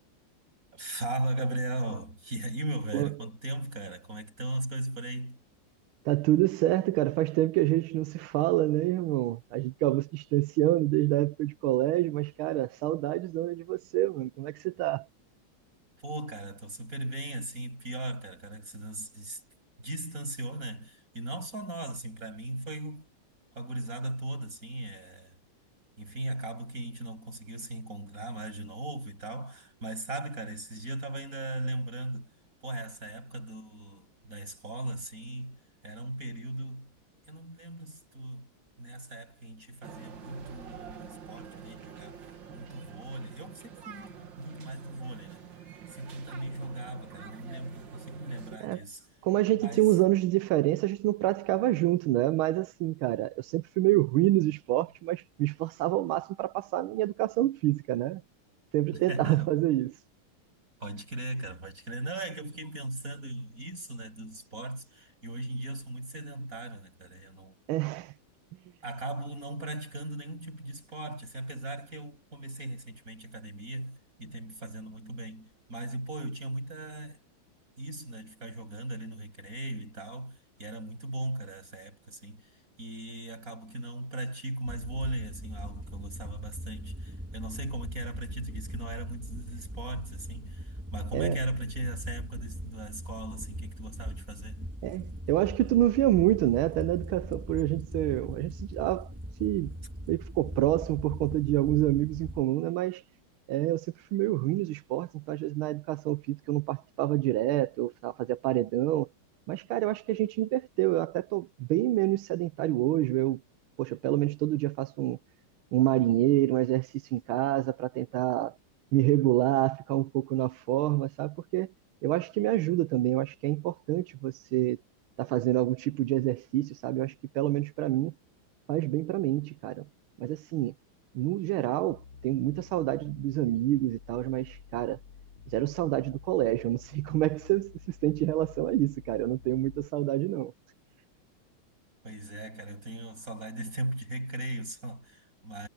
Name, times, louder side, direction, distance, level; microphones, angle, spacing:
voice 1, 0.7-5.4 16.0-19.4 19.8-23.1 23.6-25.4 26.0-32.3 32.6-36.9 37.3-38.5 38.8-42.2 42.5-45.5 45.9-49.1 49.6-49.9 58.9-59.6 60.8-67.6 68.8-77.2 77.8-82.5 82.8-94.7 142.0-145.7, right 1 dB, 40° right, 7.0 m, -38 dB
voice 2, 6.0-15.1 48.6-48.8 49.2-58.2 58.7-60.0 67.7-68.1 91.1-91.4 94.8-99.1 99.4-99.8 100.1-103.0 103.5-109.1 109.5-113.4 113.8-115.2 115.7-118.5 118.9-121.7 122.0-124.8 125.2-128.1 128.7-129.9 130.2-130.7 131.1-135.0 135.5-140.5, right 15 dB, 90° right, 1.5 m, -27 dB
sound 1, 39.8-48.6, right 8 dB, 60° right, 2.3 m, -47 dB
sound 2, 84.6-102.4, equal, 5° right, 2.1 m, -40 dB
sound 3, 131.9-139.9, left 6 dB, 75° left, 2.1 m, -50 dB
omnidirectional pair, 2.3 m